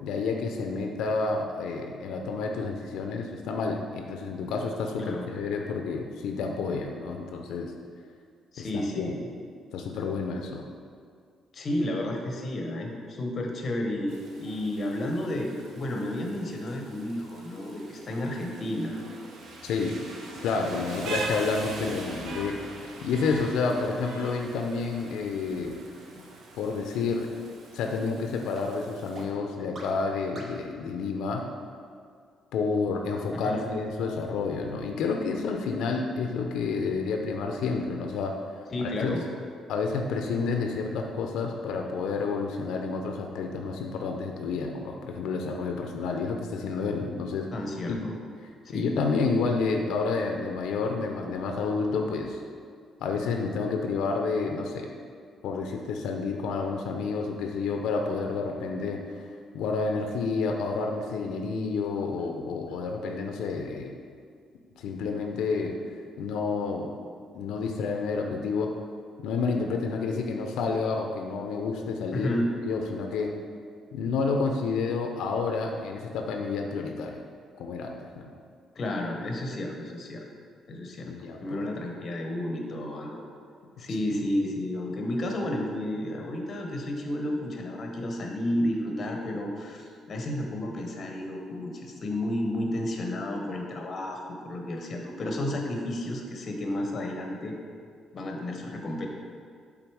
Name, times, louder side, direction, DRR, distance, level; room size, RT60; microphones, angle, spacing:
voice 1, 0.0-7.7 8.6-9.2 9.7-10.7 19.6-20.0 20.4-25.8 26.5-27.3 27.7-31.4 32.5-39.1 39.7-47.5 47.9-48.0 48.7-52.4 53.0-54.9 55.4-63.9 64.8-65.8 66.2-67.0 67.3-68.7 69.2-72.3 72.6-73.3 73.9-77.2 77.6-78.3 81.0-81.6, left 4 dB, 80° left, 3 dB, 0.5 m, -30 dB
voice 2, 8.5-9.3 11.5-19.0 33.3-33.7 38.7-39.2 47.5-48.1 48.6-48.9 72.1-72.5 78.8-80.3 80.7-81.1 81.4-83.2 83.8-97.6 98.1-99.1, left 1 dB, 35° left, 2 dB, 0.8 m, -32 dB
Rain, 14.1-29.2, right 2 dB, 65° right, 0.9 m, -42 dB
sound 1, 25.0-25.1 25.6-25.7 26.2-26.3 26.8-26.9 27.4-27.5 28.0-28.1 28.6-28.7 29.2-29.3 29.8-29.9 30.4-30.5, right 2 dB, 30° right, 0.9 m, -44 dB
7.8 x 3.8 x 4.7 m, 2.1 s
cardioid pair, 160°, 0 cm